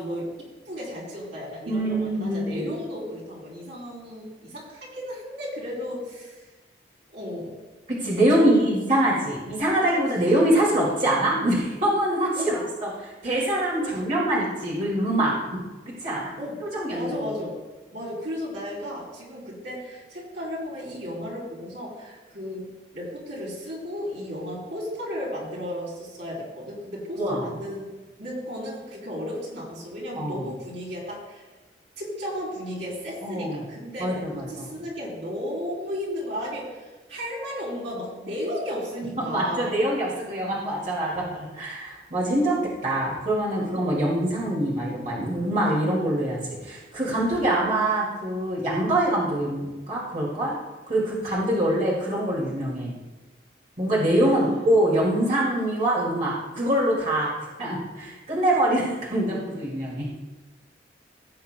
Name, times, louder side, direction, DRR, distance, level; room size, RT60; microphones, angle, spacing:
voice 1, 0.0-6.5 7.1-7.6 8.1-8.6 12.3-12.6 13.8-14.1 16.4-17.6 17.9-31.5 32.0-39.7 42.4-42.6 43.6-44.0 54.2-54.7, equal, 75° right, -4 dB, 3.6 m, -34 dB
voice 2, 1.7-2.7 7.9-15.3 15.8-16.3 16.6-17.1 27.2-27.4 30.2-30.4 33.2-33.6 34.0-34.7 39.3-41.3 41.5-42.6 42.8-50.5 50.9-52.9 53.8-57.3 57.6-60.1, right 1 dB, 40° right, -5 dB, 2.2 m, -24 dB
17.0 x 8.5 x 2.2 m, 1.2 s
head